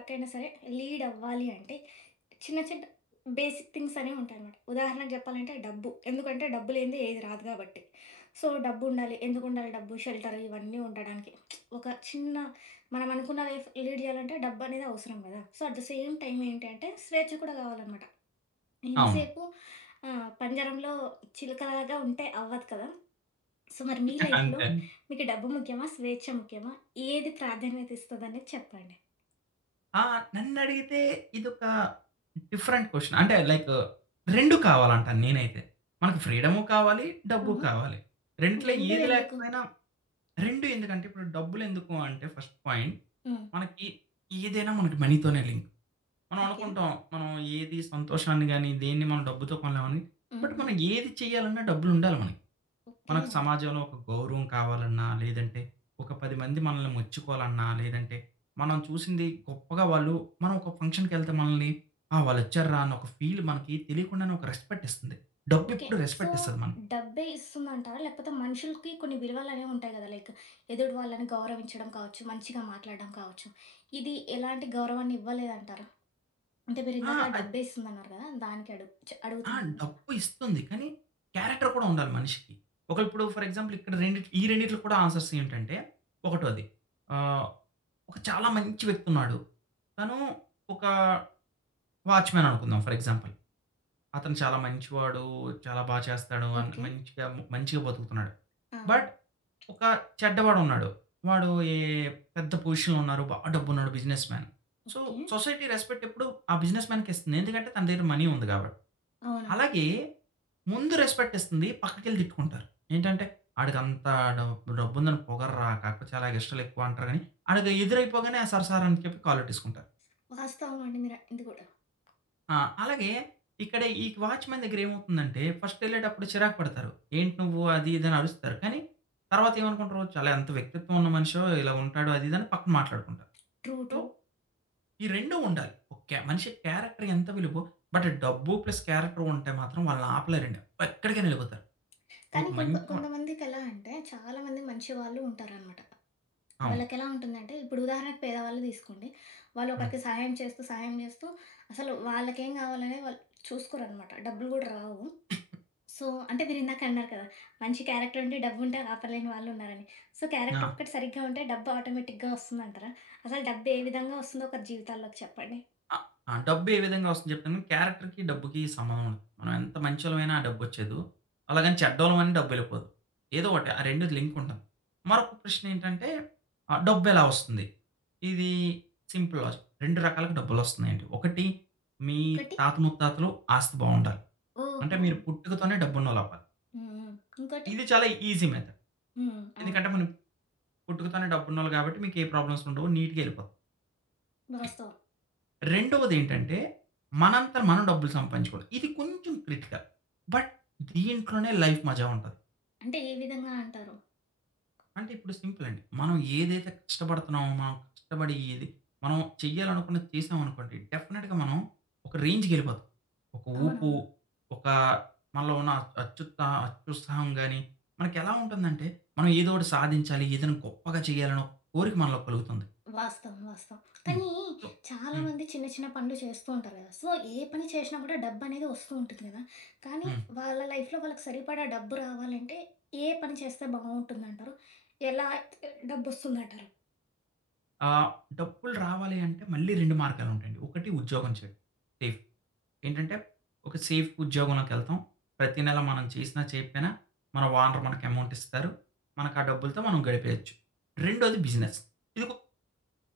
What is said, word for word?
ఎవరికైనా సరే లీడ్ అవ్వాలి అంటే చిన్న చిన్న బేసిక్ థింగ్స్ అనేవి ఉంటాయన్నమాట. ఉదాహరణకు చెప్పాలంటే డబ్బు. ఎందుకంటే డబ్బు లేనిదే ఏది రాదు కాబట్టి. సో డబ్బు ఉండాలి. ఎందుకు ఉండాలి డబ్బు? షెల్టర్ ఇవన్నీ ఉండడానికి. ఒక చిన్న మనం అనుకున్న లైఫ్ లీడ్ చేయాలంటే డబ్బు అనేది అవసరం కదా. So at the same time ఏంటి అంటే స్వేచ్ఛ కూడా కావాలన్నమాట. అవును. ఎంతసేపు ఆహ్, పంజరంలో చిలుకలాగా ఉంటే అవ్వదు కదా. సో మరి మీ లైఫ్‌లో అంతే అండి. మీకు డబ్బు ముఖ్యమా? స్వేచ్ఛ ముఖ్యమా? ఏది ప్రాధాన్యత ఇస్తదనేది చెప్పండి? ఆ! నన్నడిగితే ఇదొక డిఫరెంట్ క్వెషన్. అంటే లైక్ రెండు కావాలంటాను నేనైతే. మనకు ఫ్రీడము కావాలి, డబ్బు హుహు. కావాలి. రెండిట్లో రెండు ఏది ఎందుకు? లేకపోయినా రెండు ఎందుకంటే ఇప్పుడు డబ్బులెందుకు అంటే ఫస్ట్ పాయింట్ హ్మ్. మనకి ఏదైనా మనకి మనీతోనే లింక్. మనం ఓకే. అనుకుంటాం మనం ఏది సంతోషాన్ని గాని, దేన్ని మనం డబ్బుతో కొనలేమని. బట్ హుహు. మనం ఏది చేయాలన్నా డబ్బులుండాలి మనకి. ఓకే. మనకు సమాజంలో ఒక గౌరవం కావాలన్నా, లేదంటే ఒక పది మంది మనల్ని మెచ్చుకోవాలన్నా, లేదంటే మనం చూసింది గొప్పగా వాళ్ళు మనం ఒక ఫంక్షన్‌కెళ్తే మనల్ని ఆ! వాళ్ళొచ్చార్రా అని ఒక ఫీల్ మనకి తెలియకుండానే ఒక రెస్పెక్ట్ ఇస్తుంది. ఓకే. డబ్బెప్పుడు సో, రెస్పెక్ట్ ఇస్తది మనకి. డబ్బే ఇస్తుందంటారా? లేకపోతే మనుషులకి కొన్ని విలువలనేవి ఉంటాయి గదా! లైక్ ఎదుటి వాళ్ళని గౌరవించడం కావచ్చు, మంచిగా మాట్లాడడం కావచ్చు. ఇది ఎలాంటి గౌరవాన్ని ఇవ్వలేదంటారా? అంటే ఆ! మీరిందాక అద్ డబ్బే ఇస్తుందన్నారు గదా! దానికి అడుగు చ ఆ! అడుగుతున్నాననమాట. డబ్బు ఇస్తుంది. కానీ క్యారెక్టర్ కూడా ఉండాలి మనిషికి. ఒక ఇప్పుడు ఫర్ ఎగ్జాంపుల్ ఇక్కడ రెండిట్ ఈ రెండిట్లికి కూడా ఆన్సర్స్ ఏంటంటే, ఒకటోది ఆహ్, ఒక చాలా మంచి వ్యక్తి ఉన్నాడు. తను ఒక వాచ్‌మెన్ అనుకుందాం ఫర్ ఎగ్జాంపుల్. అతను చాలా మంచివాడు, చాలా బా చేస్తాడు, అన్ ఓకే. మంచిగా మంచిగా బతుకుతున్నాడు. ఆ! బట్ ఒక చెడ్డవాడున్నాడు. వాడు ఏ పెద్ద పొజిషన్‌లో ఉన్నారు. బాగా డబ్బున్నాడు business man. So, okay. Society respect ఎప్పుడు ఆ బిజినెస్ మ్యాన్‌కే ఇస్తుంది. ఎందుకంటే తన దగ్గర మనీ ఉంది కాబట్టి. అవునవును. అలాగే ముందు రెస్పెక్ట్ ఇస్తుంది. పక్కకెళ్ళి తిట్టుకుంటారు. ఏంటంటే ఆడికంత డబ్ డబ్బుందని పొగర్రా, కాకపోతే చాలా ఎగస్ట్రాలెక్కువ అంటారు గానీ, ఆడికి ఎదురైపోగానే సార్ సార్ అని చెప్పి కాలెట్టేసుకుంటారు. వాస్తవం అండి మీరు ఇది గూడా. ఆ! అలాగే ఇక్కడ ఈ వాచ్‌మెన్ దగ్గర ఏమవుతుందంటే, ఫస్ట్ ఎళ్ళేటప్పుడు చిరాకు పడతారు. ఏంటి నువ్వు అది ఇది అని అరుస్తారు. కానీ తర్వాత ఏమనుకుంటారు, చాలా ఎంత వ్యక్తిత్వం ఉన్న మనిషో ఇలా ఉంటాడు అది ఇది అని పక్కన మాట్లాడుకుంటారు. ట్రూ. So, true. ఈ రెండు ఉండాలి. ఓకే. మనిషి క్యారెక్టర్ ఎంత విలువో బట్ డబ్బు ప్లస్ క్యారెక్టర్ ఉంటే మాత్రం వాళ్ళని ఆపలేరండి. ఎక్కడికైనా ఎళ్ళిపోతారు. కానీ ఒక కొంత మంచి కొంతమందికెలా అంటే చాలా మంది మంచి వాళ్ళు ఉంటారనమాట. అవును. వాళ్ళకెలా ఉంటుందంటే, ఇప్పుడు ఉదాహరణకు పేదవాళ్ళు తీసుకోండి. వాళ్ళు హ్మ్. ఒకరికి సహాయం చేస్తూ, సహాయం చేస్తూ అసలు వాళ్ళకేం కావాలనేది వాళ్ళు చూసుకోరనమాట. డబ్బులు గూడా రావు. సో, అంటే మీరిందాక అన్నారు కదా! మంచి క్యారెక్టర్ ఉండి, డబ్బుంటే ఆపలేని వాళ్ళున్నారని. సో, క్యారెక్టర్ ఆ! ఒక్కటి సరిగ్గా ఉంటే డబ్బు ఆటోమేటిక్‌గా వస్తుందంటారా? అసలు డబ్బు ఏ విధంగా వస్తుందో ఒకరి జీవితాల్లోకి చెప్పండి? ఆ! ఆ! డబ్బు ఏ విధంగా వస్తుందో చెప్తాను. క్యారెక్టర్‌కి, డబ్బుకి సంబంధం ఉండదు. మనం ఎంత మంచోళ్ళమైనా ఆ డబ్బొచ్చేదు. అలాగని చెడ్డోళ్ళమని డబ్బెళ్ళిపోదు. ఏదో ఒకటి ఆ రెండు లింక్ ఉంటది. మరొక ప్రశ్న ఏంటంటే ఆహ్, డబ్బెలా వస్తుంది? ఇది సింపుల్ లాజిక్. రెండు రకాలుగా డబ్బులొస్తున్నాయండి. ఒకటి మీ ఒకటి తాత ముత్తాతలు ఆస్తి బావుండాలి. అంటే ఓహో! మీరు పుట్టుకతోనే డబ్బున్నోళ్ళవ్వాలి. హ్మ్. హ్మ్. ఇంకోటి? ఇది చాలా ఈజీ మెథడ్. హ్మ్. అవును. ఎందుకంటే మనం పుట్టుకతోనే డబ్బున్నోళ్ళు కాబట్టి మీకు ఏ ప్రాబ్లమ్స్ ఉండవు. నీట్‌గా ఎళ్ళిపోతాం. వాస్తవం. రెండవదేంటంటే, మనంతట మనం డబ్బులు సంపాదించుకోవడం. ఇది కొంచెం క్రిటికల్. బట్ దీంట్లోనే లైఫ్ మజా ఉంటది. అంటే ఏ విధంగా అంటారు? అంటే ఇప్పుడు సింపుల్ అండి. మనం ఏదైతే కష్టపడుతున్నామో, మనం కష్టపడి ఏది మనం చెయ్యాలనుకున్నది చేసామనుకోండి, డెఫినిట్‌గా మనం ఒక రేంజ్‌కెళ్ళిపోతాం. ఒక ఊపు, అవునవును. ఒక మనలో ఉన్న అత్యుత్సా అత్యుత్సాహం గాని, మనకెలా ఉంటుందంటే, మనం ఏదో ఒకటి సాధించాలి, ఏదైనా గొప్పగా చేయాలని ఒక కోరిక మనలో కలుగుతుంది. వాస్తవం. వాస్తవం. హ్మ్. కానీ సో హ్మ్. చాలామంది చిన్న చిన్న పనులు చేస్తూ ఉంటారు కదా! సో, ఏ పని చేసినా కూడా డబ్బనేది వస్తూ ఉంటుంది కదా! కానీ హ్మ్. వాళ్ళ లైఫ్‌లో వాళ్ళకి సరిపడా డబ్బు రావాలంటే ఏ పని చేస్తే బావుంటుందంటారు? ఎలా డబ్బొస్తుందంటారు? ఆహ్, డబ్బులు రావాలి అంటే మళ్ళీ రెండు మార్గాలుంటాయండి. ఒకటి ఉద్యోగం చేయడం. సేఫ్. ఏంటంటే ఒక సేఫ్ ఉద్యోగంలోకెళ్తాం. ప్రతి నెల మనం చేసినా చేయకపోయినా మన ఓనర్ మనకు అమౌంట్ ఇస్తారు. మనకు ఆ డబ్బులతో మనం గడిపేయొచ్చు. రెండోది బిజినెస్. ఇది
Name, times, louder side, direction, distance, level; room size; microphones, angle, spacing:
voice 1, 0.0-2.1 2.4-2.9 3.3-7.7 7.9-11.2 11.7-18.0 18.8-23.0 23.7-29.0 37.4-37.7 38.6-39.4 43.2-43.5 46.6-46.7 50.3-50.8 53.1-53.5 65.8-65.9 66.2-75.9 76.7-79.8 96.5-96.9 98.7-99.1 105.1-105.3 109.2-109.6 120.3-121.7 133.6-134.1 142.1-145.7 146.6-153.2 153.4-155.1 155.9-165.6 182.3-182.5 184.6-185.2 186.7-187.7 189.2-189.8 194.5-194.9 202.8-204.0 213.5-214.0 222.9-223.8 224.0-232.6 232.9-236.7, left 3 dB, 30° left, 0.5 m, -36 dB
voice 2, 24.3-24.8 29.9-31.9 32.5-33.9 34.3-35.6 36.0-38.0 38.4-39.7 40.4-42.9 43.5-43.9 44.3-45.6 46.3-50.0 50.6-52.3 53.1-55.6 56.1-58.2 58.6-61.7 62.1-65.2 65.5-66.7 77.0-77.4 79.4-80.9 81.3-82.4 82.9-85.8 86.2-86.6 87.1-87.5 88.1-89.4 90.0-90.3 90.7-91.2 92.1-93.2 94.1-98.3 98.9-99.0 99.8-100.9 101.2-104.4 104.9-108.7 109.5-110.1 110.7-112.6 112.9-113.3 113.6-117.2 117.5-119.7 122.5-123.2 123.7-128.8 129.3-133.2 133.9-134.0 135.0-135.7 136.1-137.6 137.9-141.5 142.3-143.0 146.6-146.8 149.8-149.9 155.3-155.4 160.5-160.7 165.9-166.0 166.3-171.0 171.5-172.8 173.3-174.6 175.0-176.2 176.7-177.7 178.2-178.8 179.1-181.6 182.0-184.2 184.8-186.3 187.7-188.6 189.6-190.1 190.9-193.3 195.6-196.7 197.1-199.6 200.3-200.4 200.9-202.2 205.0-206.6 206.9-207.8 208.1-208.7 209.0-211.7 212.1-212.7 213.5-214.0 214.6-215.0 215.3-217.6 218.0-218.9 219.2-221.5 221.7-222.6 224.1-224.2 225.1-225.3 230.0-230.2 237.8-238.1 238.4-241.4 242.0-242.1 242.8-243.2 243.6-245.0 245.4-246.9 247.3-248.7 249.2-250.4 251.0-251.7 252.2-252.3, right 3 dB, 55° right, 0.5 m, -28 dB
3.1 x 2.5 x 2.9 m
head